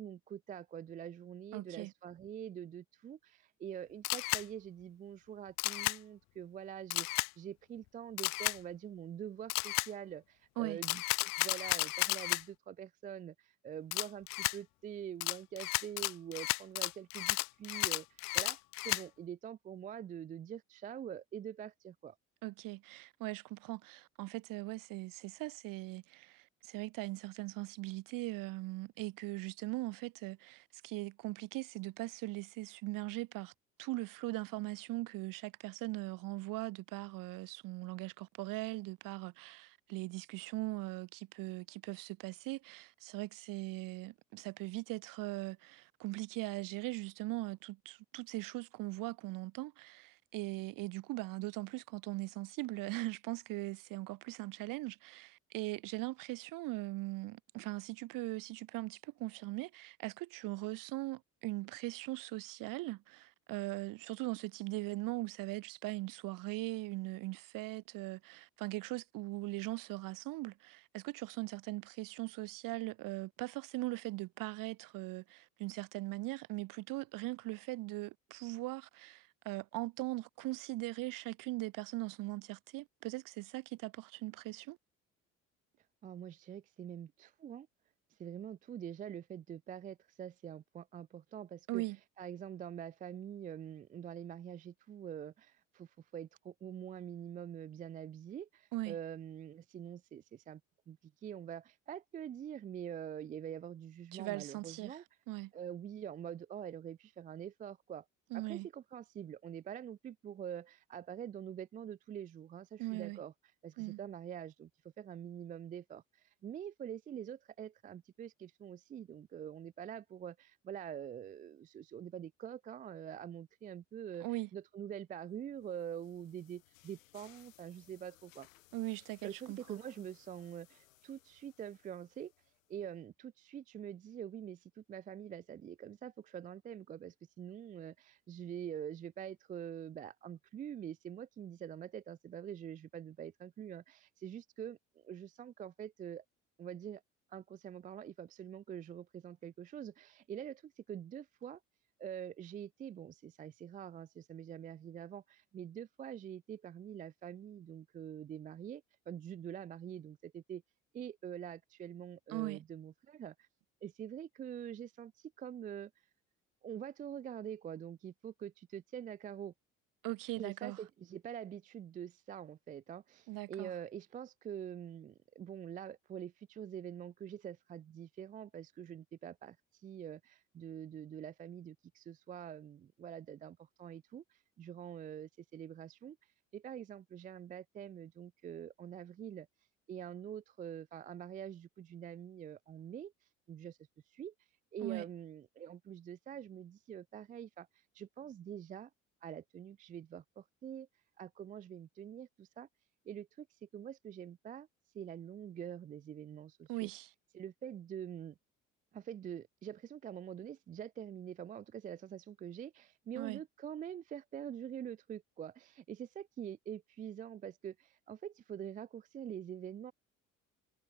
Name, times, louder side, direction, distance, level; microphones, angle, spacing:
voice 1, 0.0-22.2 86.0-87.7 88.2-91.8 92.2-100.6 100.9-105.0 105.5-108.1 108.3-113.3 113.6-114.7 115.0-128.5 129.2-132.3 132.7-146.2 146.6-147.0 147.3-151.6 152.0-160.6 160.9-163.5 163.8-165.9 166.6-169.5 170.4-179.6 179.8-186.2 186.5-189.5 189.9-193.1 193.5-193.8 194.1-194.3 194.7-197.7 197.9-198.9 199.2-200.9 201.2-202.7 203.1-204.7 204.9-206.9 207.3-208.3 208.9-219.9, right 9 dB, 20° right, 0.4 m, -45 dB
voice 2, 1.5-1.9 10.6-10.8 22.4-33.5 33.8-84.8 91.7-92.0 98.7-99.0 104.1-105.0 105.3-105.5 108.3-108.7 112.8-113.2 113.8-114.0 124.2-124.5 128.7-129.8 162.3-162.6 170.0-170.8 173.3-173.7 194.8-195.0 206.7-207.1 213.1-213.4, right 20 dB, 55° right, 1.3 m, -40 dB
Camera, 4.0-4.4 5.6-6.0 6.9-7.3 8.2-8.6 9.5-9.9 10.8-12.4 13.9-14.6 15.2-19.0, left 24 dB, 45° left, 0.4 m, -33 dB
sound 1, 125.3-132.8, left 15 dB, 75° left, 2.1 m, -65 dB
figure-of-eight pair, 55°, 40 cm